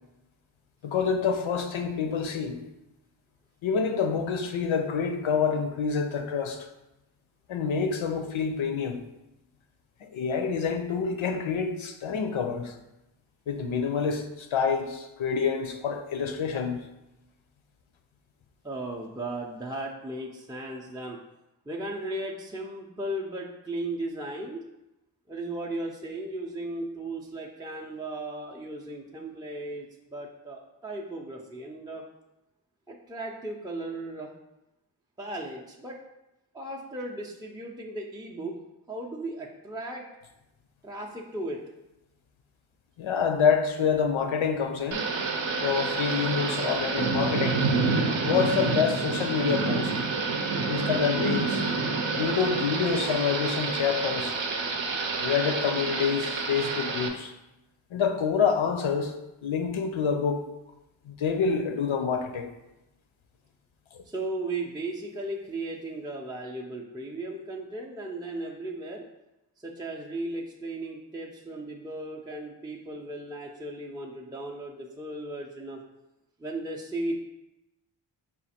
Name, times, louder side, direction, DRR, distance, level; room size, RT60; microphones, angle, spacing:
voice 1, 0.8-2.6 3.6-6.7 7.5-9.0 10.0-12.7 13.5-16.8 43.0-45.1 45.6-47.7 48.2-49.9 50.7-51.6 52.2-54.3 55.2-57.3 57.9-59.1 59.4-60.5 61.1-62.5 63.9-64.0, left 6 dB, 85° left, 6 dB, 0.6 m, -27 dB
voice 2, 18.6-21.2 21.7-24.6 25.3-32.0 32.9-34.3 35.2-36.0 36.5-38.6 38.9-40.1 40.8-41.6 64.1-69.1 69.6-75.8 76.4-77.2, right 2 dB, 10° right, -2 dB, 0.4 m, -36 dB
Thunder / Rain, 44.9-57.1, right 4 dB, 70° right, 0.7 m, -28 dB
5.0 x 2.4 x 4.2 m, 0.95 s
wide cardioid pair, 70°, 47 cm